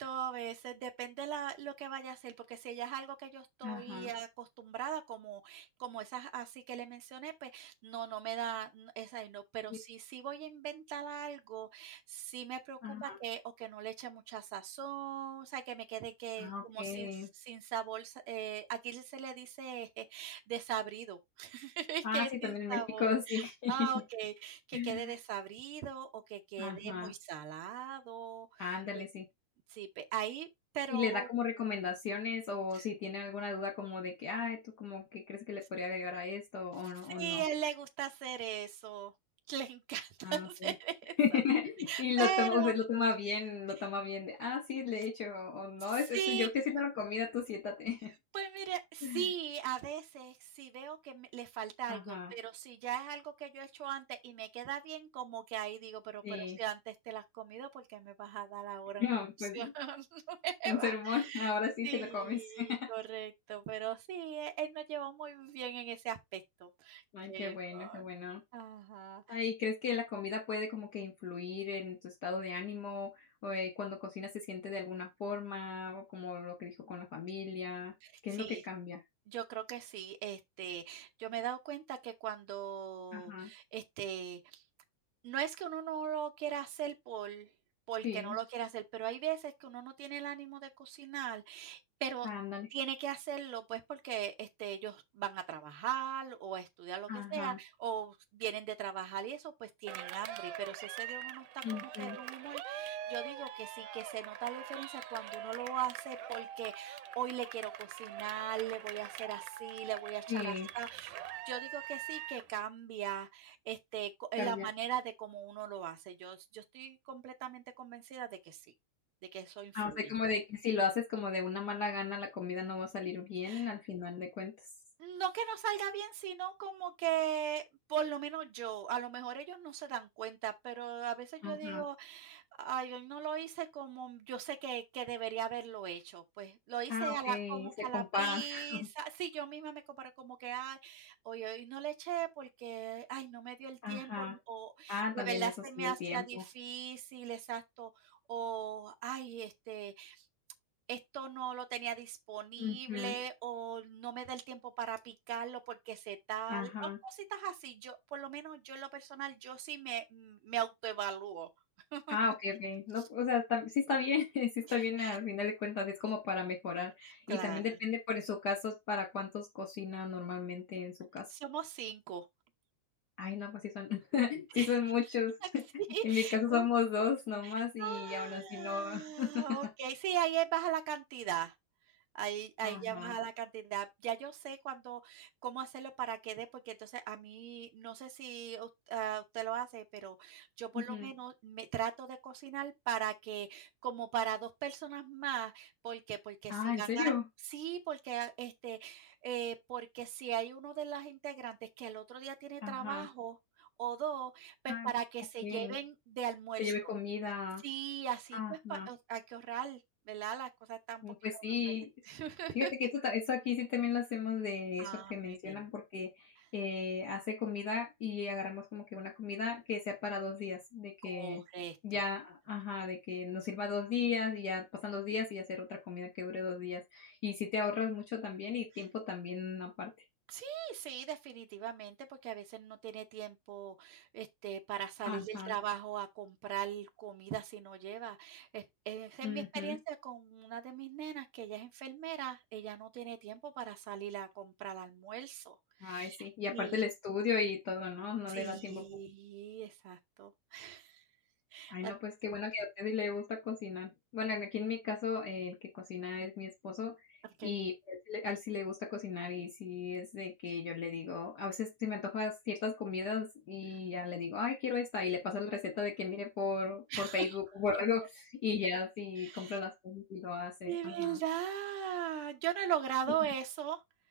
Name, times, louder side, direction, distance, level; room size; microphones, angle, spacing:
voice 1, 0.0-17.1 17.3-29.0 29.7-30.5 30.7-31.3 32.7-32.8 37.0-39.1 39.5-41.4 41.9-42.7 45.8-46.5 48.3-59.1 59.5-61.5 61.8-67.0 67.3-68.0 68.5-69.4 78.3-78.6 79.3-84.6 85.2-87.5 87.9-92.3 92.7-111.2 111.5-118.6 119.3-120.1 123.4-123.7 125.0-127.6 127.9-147.9 148.3-150.2 150.9-161.5 161.9-162.2 164.7-165.2 167.0-167.6 171.3-172.3 174.5-174.7 175.4-175.5 175.9-176.6 177.8-181.5 182.1-197.1 197.5-206.7 207.6-209.8 210.1-211.0 211.3-211.4 212.0-212.7 214.8-215.6 221.0-221.8 230.3-245.5 245.8-246.8 248.3-251.0 251.5-251.9 257.4-257.6 263.7-263.8 266.9-267.3 269.2-269.6 270.7-273.8, right 10 dB, 65° right, 1.4 m, -40 dB
voice 2, 3.6-4.1 9.7-9.8 12.8-13.2 16.4-17.3 22.0-23.9 24.7-25.0 26.6-27.1 28.6-29.2 30.9-37.4 40.2-40.7 41.2-48.1 49.0-49.3 51.9-52.3 56.2-56.6 59.0-59.7 60.6-62.9 67.1-68.4 69.3-77.9 78.2-79.0 83.1-83.5 88.0-88.3 92.2-92.7 97.1-97.6 101.6-102.2 110.3-110.7 114.4-114.7 119.7-124.5 131.4-131.8 136.9-138.9 143.8-144.3 144.9-145.5 145.8-146.4 152.6-153.1 156.5-157.0 162.1-171.3 173.2-175.6 176.0-179.4 182.6-183.1 190.8-191.1 196.5-197.3 202.6-203.1 204.7-204.9 205.4-205.7 206.6-207.6 208.3-208.9 211.0-211.9 212.5-221.4 221.8-229.9 235.0-235.5 239.2-239.8 245.8-248.8 251.7-256.9 257.4-271.2, left 6 dB, 55° left, 1.1 m, -36 dB
Cheering, 99.9-112.5, right 12 dB, 90° right, 2.1 m, -44 dB
6.1 x 3.8 x 5.7 m
omnidirectional pair, 3.5 m